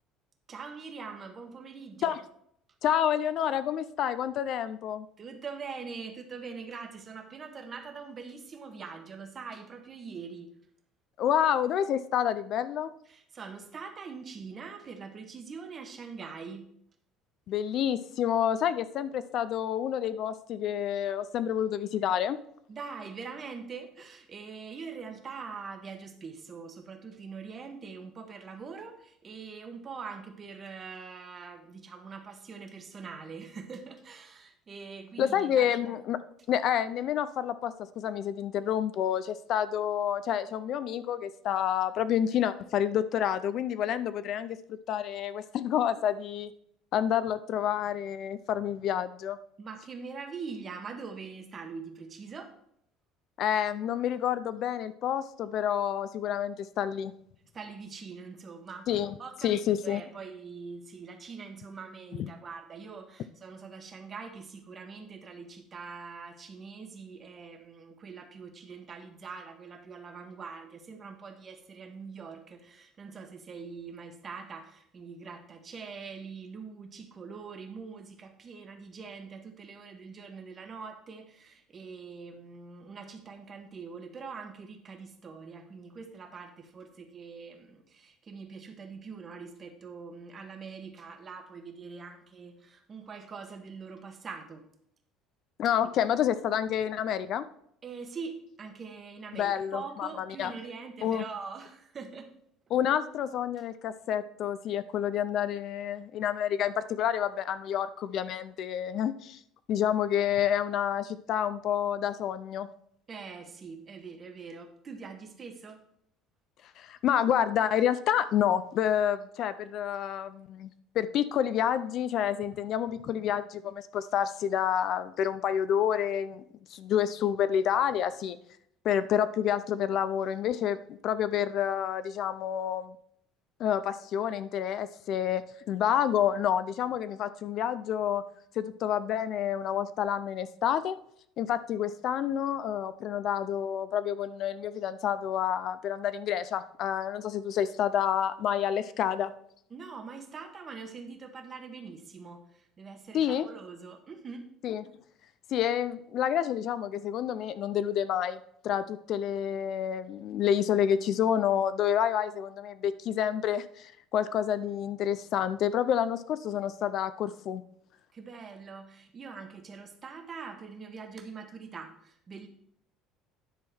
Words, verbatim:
Ciao Miriam, buon pomeriggio. Ciao, ciao Eleonora, come stai? Quanto tempo? Tutto bene, tutto bene, grazie. Sono appena tornata da un bellissimo viaggio, lo sai, proprio ieri. Wow, dove sei stata di bello? Sono stata in Cina, per la precisione a Shanghai. Bellissimo, sai che è sempre stato uno dei posti che ho sempre voluto visitare? Dai, veramente? Eh, io in realtà viaggio spesso, soprattutto in Oriente, un po' per lavoro e un po' anche per, eh, diciamo, una passione personale. E Lo sai quindi che, mm, ne- eh, nemmeno a farlo apposta, scusami se ti interrompo, c'è stato, cioè c'è un mio amico che sta proprio in Cina a fare il dottorato, quindi volendo potrei anche sfruttare questa cosa di andarlo a trovare e farmi il viaggio. Ma che meraviglia! Ma dove sta lui di preciso? Eh, non mi ricordo bene il posto, però sicuramente sta lì. Sta lì vicino, insomma. Sì, Ho sì, sì, capito, sì. eh, poi sì, la Cina, insomma, merita. Guarda, io sono stata a Shanghai, che sicuramente tra le città cinesi è mm, quella più occidentalizzata, quella più all'avanguardia. Sembra un po' di essere a New York. Non so se sei mai stata, quindi grattacieli, luci, colori, musica, piena di gente a tutte le ore del giorno e della notte e mm, una città incantevole, però anche ricca di storia, quindi questa è la parte forse che, mm, che mi è piaciuta di più, no? Rispetto mm, all'America, là puoi vedere anche un qualcosa del loro passato. Ah, ok, ma tu sei stata anche in America? Eh, sì, anche in America, Bello, poco, mamma più in mia. Oriente, Un, però un altro sogno nel cassetto, sì, è quello di andare in America, in particolare, vabbè, a New York, ovviamente. Diciamo che è una città un po' da sogno. eh sì, è vero, è vero. Tu viaggi spesso? Ma guarda, in realtà no, eh, cioè per, eh, per piccoli viaggi, cioè se intendiamo piccoli viaggi come spostarsi da- per un paio d'ore su- giù e su per l'Italia, sì, per- però più che altro per lavoro, invece proprio per, eh, diciamo, eh, passione, interesse, svago, no, diciamo che mi faccio un viaggio, se tutto va bene, una volta l'anno in estate. Infatti quest'anno eh, ho prenotato proprio con il mio fidanzato a- per andare in Grecia. Eh, non so se tu sei stata mai all'Efcada. No, mai stata, ma ne ho sentito parlare benissimo. Deve essere Sì? favoloso. Mhm. Sì, sì, e la Grecia diciamo che secondo me non delude mai tra tutte le, le isole che ci sono, dove vai vai, secondo me becchi sempre qualcosa di interessante. Proprio l'anno scorso sono stata a Corfù. Che bello! Io anche c'ero stata per il mio viaggio di maturità. Bell-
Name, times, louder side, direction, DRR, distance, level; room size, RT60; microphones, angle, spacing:
voice 1, 0.5-2.2 5.2-10.5 13.1-16.7 22.7-35.9 49.6-52.6 57.5-58.9 59.2-59.5 59.8-94.6 95.8-95.9 97.8-102.3 113.1-115.8 149.7-154.5 168.1-172.5, right 5 dB, 25° right, 6 dB, 1.1 m, -43 dB
voice 2, 2.8-5.1 11.2-12.9 17.5-22.4 35.2-36.2 36.5-46.5 46.9-49.4 53.4-57.1 58.9-59.1 59.4-60.0 95.6-97.4 99.3-100.1 100.4-100.5 101.0-101.2 102.7-109.4 109.7-112.7 116.8-120.7 120.9-126.4 126.7-128.4 128.8-132.9 133.6-135.4 135.7-138.2 138.6-141.0 141.4-149.3 153.1-153.5 154.6-154.8 155.5-167.6, left 9 dB, 50° left, 14 dB, 0.4 m, -29 dB
10.5 x 3.7 x 6.2 m, 0.70 s
cardioid pair, 155°, 0 cm